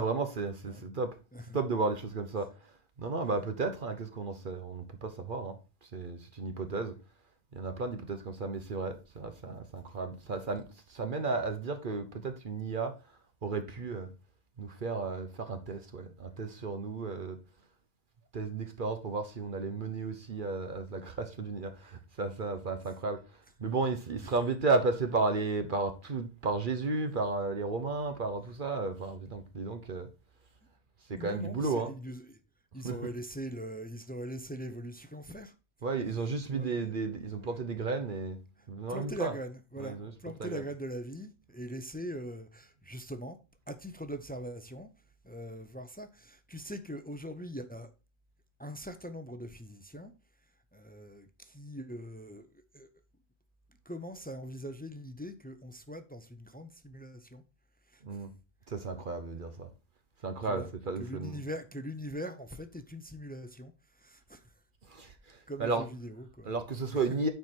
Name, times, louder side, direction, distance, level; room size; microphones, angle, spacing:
voice 1, 0.0-1.2 1.5-2.7 3.0-5.6 5.9-6.9 7.5-13.0 13.4-14.1 14.6-17.4 18.3-23.2 23.6-30.1 31.1-32.0 32.8-33.1 35.8-38.4 38.7-39.3 39.8-40.6 58.0-58.3 58.7-59.7 60.2-61.4 64.9-65.9 66.4-67.3, right 3 dB, 55° right, 1.1 m, -33 dB
voice 2, 31.2-32.4 32.7-35.5 36.5-36.7 38.6-43.4 43.7-44.9 45.2-47.9 48.6-50.1 50.7-52.9 53.8-57.4 57.9-58.0 60.5-60.7 61.0-64.5 65.5-66.5, equal, 10° left, 0.5 m, -42 dB
9.3 x 4.6 x 4.3 m
omnidirectional pair, 1.1 m